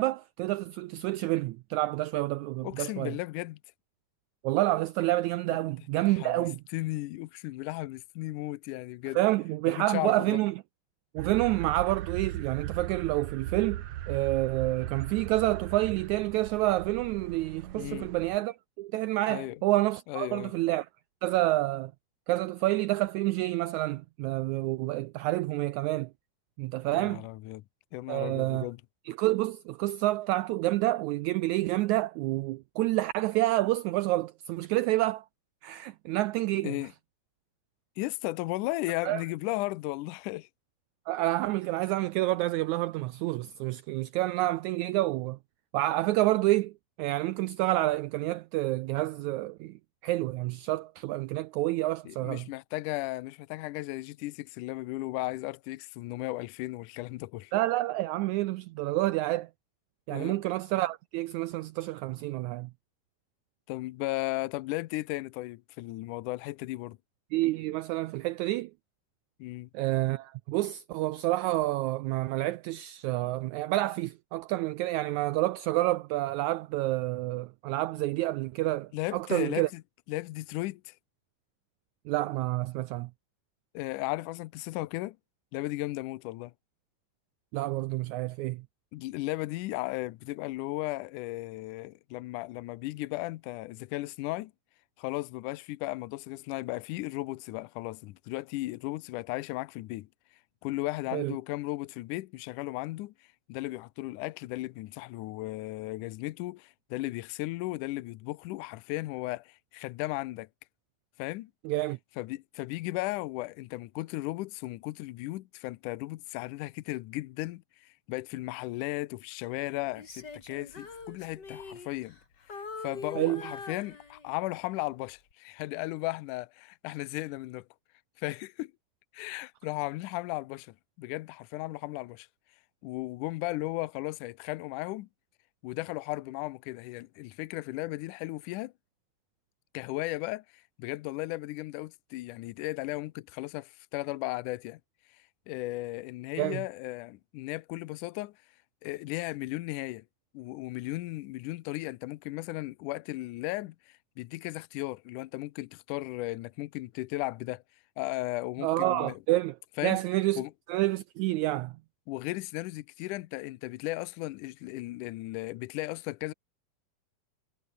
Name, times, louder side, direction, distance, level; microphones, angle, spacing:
voice 1, 0.0-3.1 4.4-6.6 9.2-10.5 11.1-20.9 21.2-21.9 22.3-26.1 26.6-27.2 28.1-28.7 29.1-35.3 35.6-36.8 39.0-39.2 41.1-45.4 45.7-46.7 47.0-52.5 57.5-59.5 60.1-62.7 67.3-68.7 69.7-79.7 82.1-83.1 87.5-88.6 101.1-101.4 111.7-112.0 123.2-123.4 146.4-146.6 158.6-159.6 159.8-160.4 160.7-161.7, right 17 dB, 90° right, 1.7 m, -28 dB
voice 2, 2.6-3.6 6.1-9.2 9.7-10.4 17.8-18.1 19.3-19.6 20.1-20.5 26.9-27.6 27.9-28.8 36.6-36.9 38.0-40.5 52.1-57.5 60.1-60.4 63.7-67.0 69.4-69.7 78.9-79.8 80.1-81.0 83.7-85.2 85.5-86.5 88.9-94.5 95.0-100.1 100.6-103.1 103.5-110.5 111.2-111.5 112.2-122.2 122.8-127.7 128.2-128.7 129.1-132.3 132.8-135.1 135.6-138.7 139.7-144.8 145.5-148.3 148.8-150.0 150.3-157.6 158.0-159.2 159.8-160.0 160.4-160.5 162.1-166.3, left 19 dB, 75° left, 2.1 m, -35 dB
sound 1, 11.2-18.4, right 13 dB, 65° right, 2.1 m, -38 dB
Female singing, 120.0-122.2 122.5-124.5 125.1-125.3, left 4 dB, 30° left, 3.7 m, -43 dB
omnidirectional pair, 3.9 m